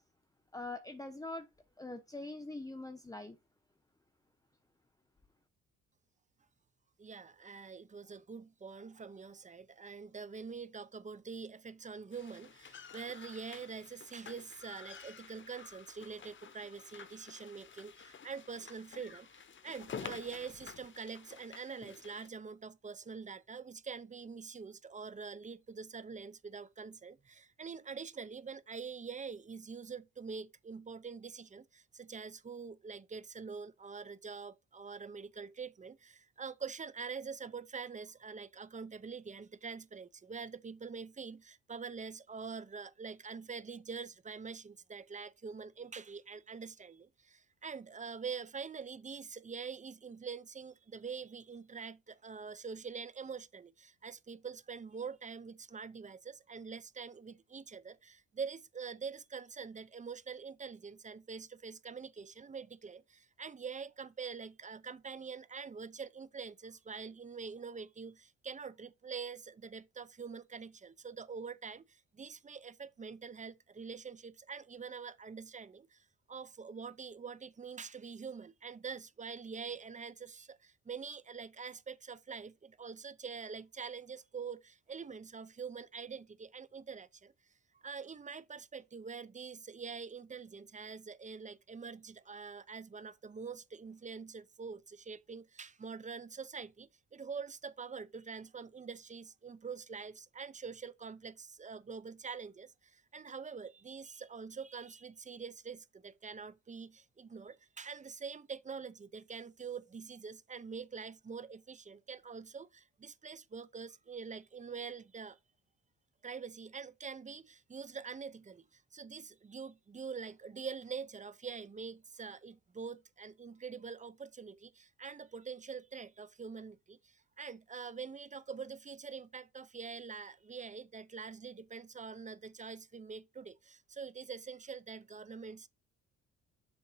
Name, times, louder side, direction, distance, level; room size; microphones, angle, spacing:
voice 1, 0.5-1.5 1.8-3.4, left 2 dB, 10° left, 0.8 m, -43 dB
voice 2, 7.0-87.3 87.7-115.4 116.2-135.7, right 5 dB, 25° right, 0.6 m, -45 dB
sound 1, 12.1-22.3, left 6 dB, 40° left, 1.0 m, -51 dB
6.9 x 3.7 x 5.5 m
cardioid pair, 90°, 30 cm